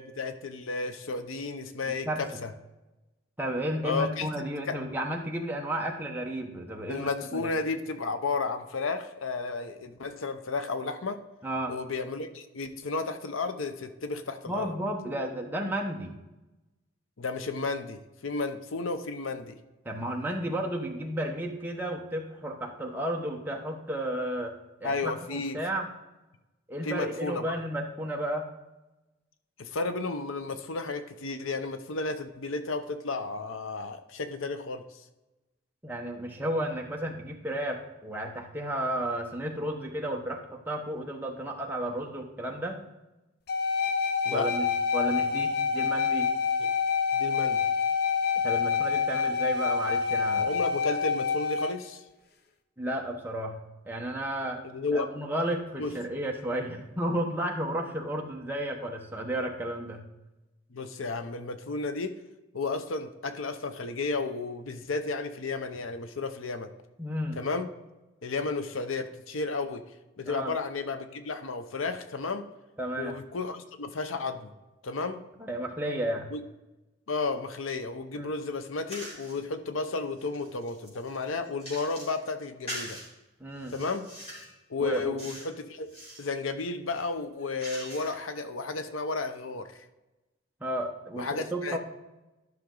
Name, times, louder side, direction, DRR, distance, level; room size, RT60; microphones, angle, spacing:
voice 1, 0.0-2.5 3.8-4.3 4.7-4.8 6.9-11.2 11.7-14.7 17.2-19.6 24.8-25.6 26.8-27.6 29.6-34.8 44.2-44.5 47.1-47.6 50.4-52.0 54.6-55.1 55.8-55.9 60.7-62.1 62.5-66.7 67.4-67.7 68.2-69.8 70.2-72.5 73.0-74.5 74.8-75.2 76.3-76.4 77.1-83.0 83.7-84.1 84.7-85.9 86.2-89.8 91.2-91.8, left 3 dB, 90° left, 9 dB, 0.7 m, -33 dB
voice 2, 1.9-2.4 3.4-7.5 11.4-11.7 14.5-16.1 19.8-24.5 24.8-25.9 26.7-28.5 35.8-42.8 44.3-46.3 48.4-50.4 52.8-53.6 53.9-54.6 54.9-60.0 67.0-67.4 70.3-70.5 72.8-73.2 75.4-76.3 78.1-78.4 83.4-83.7 84.8-85.2 90.6-91.8, right 1 dB, 10° right, 0 dB, 1.0 m, -33 dB
sound 1, 43.5-51.7, left 6 dB, 50° left, 0.6 m, -27 dB
sound 2, 78.9-79.4 79.9-82.2 82.7-83.1 83.6-84.5 85.2-85.5 85.8-86.3 86.9-88.3, equal, 30° left, 3.3 m, -42 dB
11.5 x 6.0 x 3.8 m, 1.0 s
head